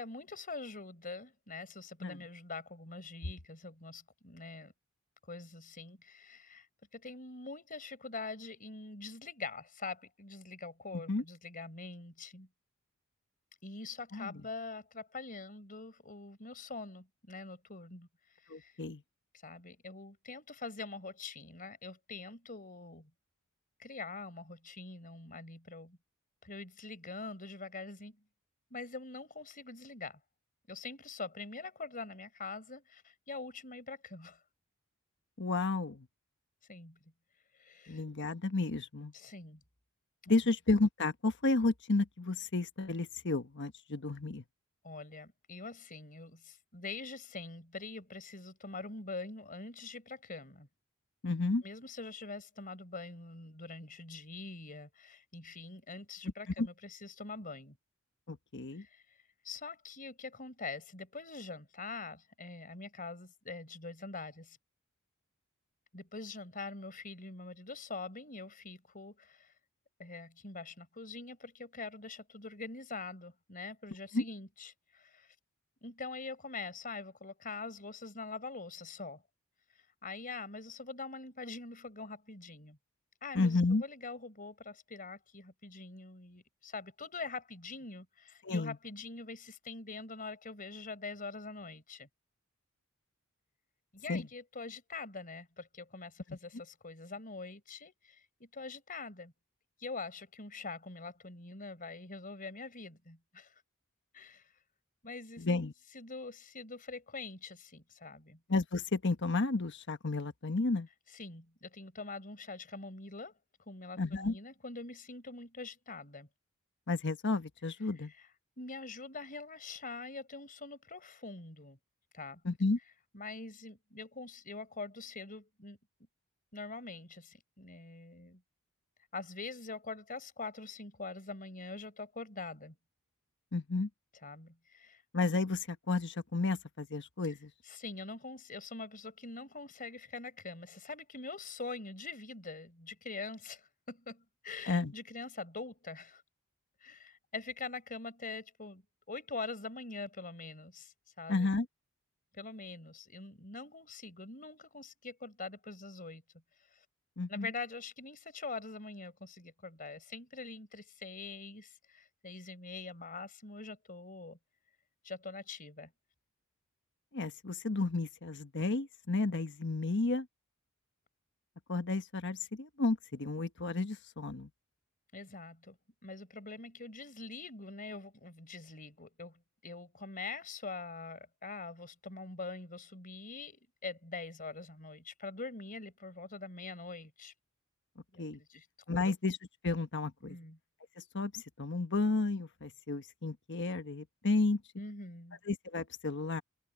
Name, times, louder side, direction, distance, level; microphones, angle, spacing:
voice 1, 0.0-4.7 5.3-6.7 6.9-12.5 13.6-18.1 18.5-18.7 19.4-23.1 23.8-26.0 26.4-28.2 28.7-30.2 30.7-34.4 36.7-37.0 37.6-38.0 39.1-39.6 40.3-40.4 44.8-50.7 51.6-57.8 58.8-59.0 59.4-64.6 65.9-69.5 70.0-75.3 75.8-79.2 80.0-82.8 83.2-92.1 93.9-99.3 99.8-103.6 104.1-104.5 105.0-108.4 111.1-113.3 113.6-116.3 118.1-118.3 118.6-121.8 122.1-122.4 123.1-125.8 126.5-128.4 129.1-132.7 134.2-135.0 137.6-146.2 146.8-148.8 149.1-151.5 152.3-156.2 156.7-156.8 157.3-164.4 165.0-165.9 175.1-175.8 176.0-187.3 188.1-188.7 188.9-189.1 190.2-190.6 194.8-195.4, left 3 dB, 40° left, 4.6 m, -44 dB
voice 2, 10.9-11.2 14.1-14.3 18.5-19.0 35.4-36.0 37.9-39.1 40.3-44.4 51.2-51.6 56.6-56.7 58.3-58.8 74.1-74.2 83.3-83.8 88.4-88.7 94.1-94.3 105.4-105.7 108.5-110.9 114.0-114.4 116.9-118.1 122.4-122.8 133.5-133.9 135.1-137.5 144.7-144.9 151.3-151.7 157.2-157.5 167.1-170.3 171.7-174.5 188.2-188.4 188.9-189.4 189.6-190.4 191.1-194.6 195.5-196.4, left 3 dB, 55° left, 1.2 m, -32 dB
head